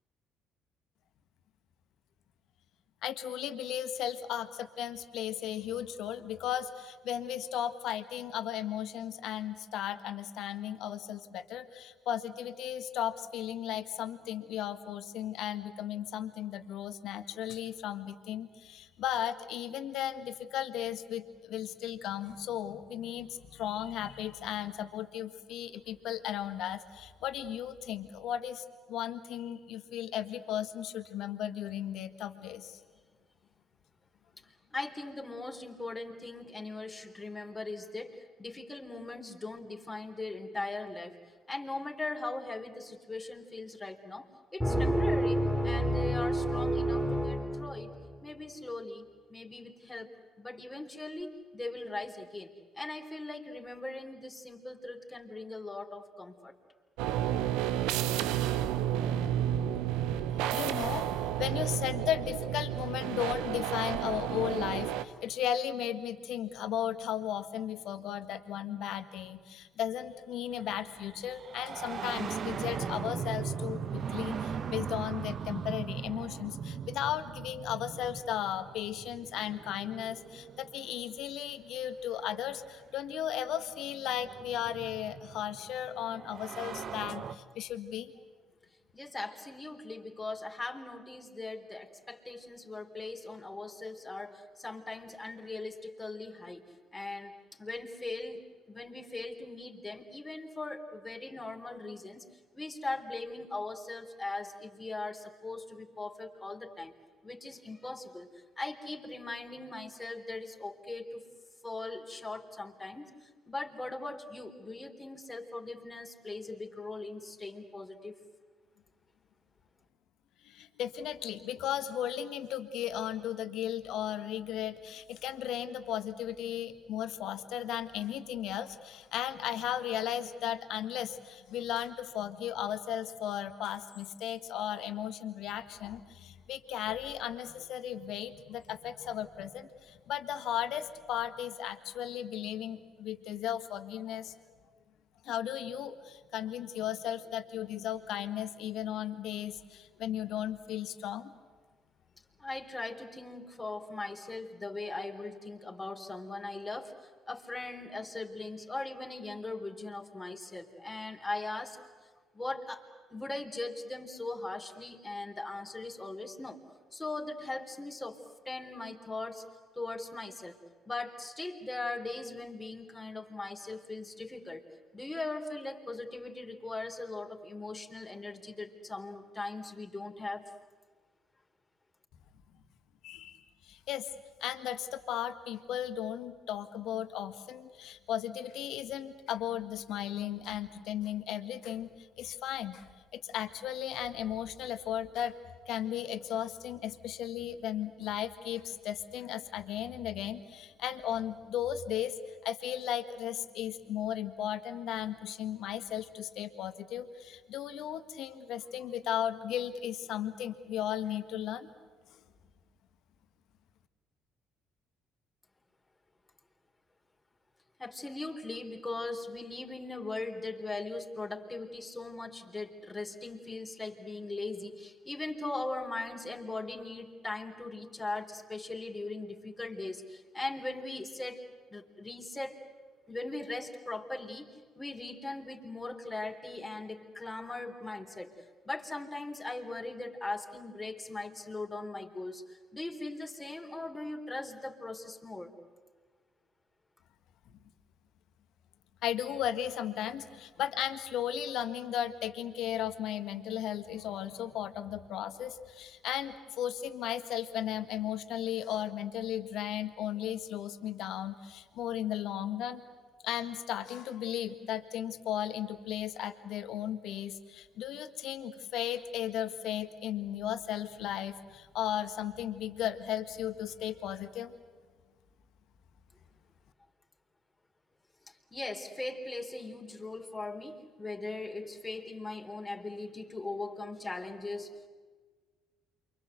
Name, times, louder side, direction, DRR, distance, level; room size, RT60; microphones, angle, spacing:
voice 1, 3.0-32.8 60.3-88.1 120.4-144.3 145.2-151.3 183.0-184.1 184.4-192.9 193.1-195.3 195.7-211.7 249.0-262.8 263.2-274.5, left 10 dB, 65° left, 10 dB, 1.6 m, -36 dB
voice 2, 34.7-41.2 41.5-44.3 44.5-47.9 48.2-56.5 88.9-96.6 96.9-102.2 102.5-106.9 107.2-108.3 108.6-111.2 111.6-118.1 152.4-161.8 162.3-166.6 166.9-168.2 168.5-169.4 169.8-170.5 170.9-174.7 174.9-180.5 217.8-231.4 231.7-232.6 233.1-234.5 234.8-238.3 238.6-245.5 278.3-284.9, left 2 dB, 20° left, 2 dB, 4.1 m, -40 dB
sound 1, 44.6-48.2, equal, 10° right, 4.4 m, -29 dB
sound 2, 57.0-65.0, right 11 dB, 75° right, 0.9 m, -31 dB
sound 3, 70.6-81.2 82.5-82.6 83.6-87.3, right 7 dB, 55° right, 1.3 m, -39 dB
28.5 x 24.5 x 8.1 m, 1.5 s
hypercardioid pair, 50°, 0 cm